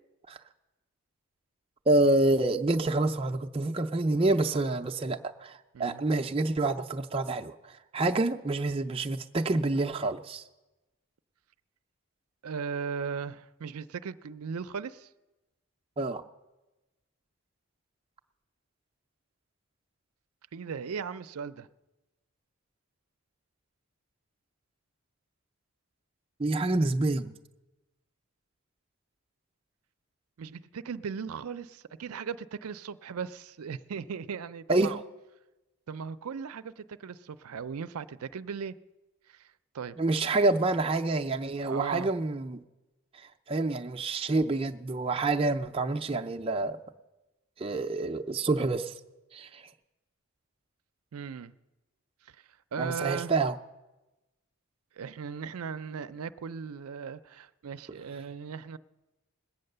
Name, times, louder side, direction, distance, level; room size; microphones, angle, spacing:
voice 1, 1.9-10.4 16.0-16.2 26.4-27.3 34.7-35.0 40.0-42.6 43.1-46.8 47.6-48.9 49.3-49.7 52.8-53.6, right 2 dB, 25° right, 0.4 m, -27 dB
voice 2, 12.4-15.1 20.5-21.7 30.4-35.0 35.9-38.7 39.3-40.0 41.6-42.1 51.1-51.5 52.7-53.3 55.0-58.8, right 6 dB, 80° right, 0.5 m, -37 dB
20.0 x 8.6 x 6.7 m
head